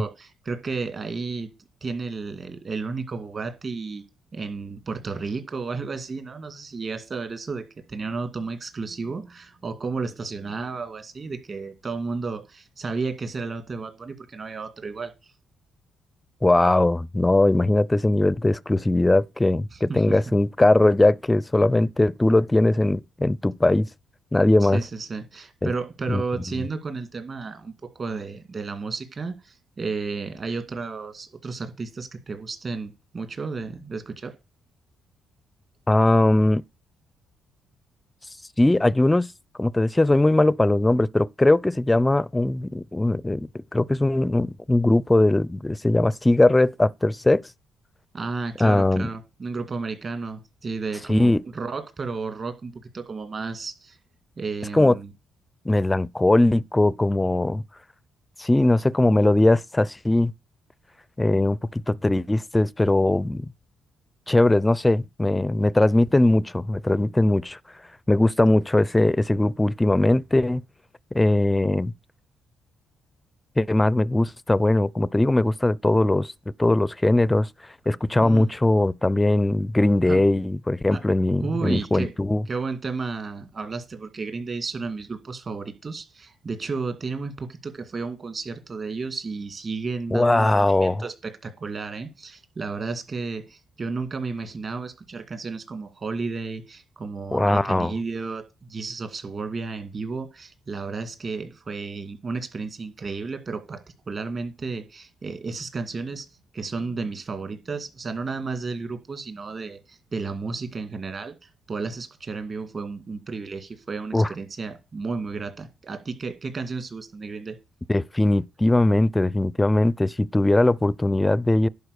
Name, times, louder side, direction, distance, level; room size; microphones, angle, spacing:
voice 1, 0.0-1.5 1.8-4.0 4.3-15.3 19.7-20.2 24.6-34.3 48.1-54.0 54.4-55.1 78.2-78.5 80.0-80.2 80.9-81.0 81.4-82.1 82.5-103.8 104.1-106.3 106.5-117.6, right 4 dB, 40° right, 2.2 m, -32 dB
voice 2, 16.4-23.9 24.3-24.8 25.6-25.7 26.1-26.2 35.9-36.6 38.6-39.3 39.6-47.4 48.6-49.1 51.1-51.4 54.7-55.0 55.7-57.6 58.4-60.3 61.2-63.5 64.3-67.6 68.1-70.6 71.1-71.9 73.6-76.3 76.6-77.5 77.9-82.4 90.1-91.0 97.3-97.9 114.1-114.3 117.9-121.7, left 2 dB, 15° left, 0.4 m, -20 dB
11.0 x 4.8 x 6.6 m
cardioid pair, 90°, 0 cm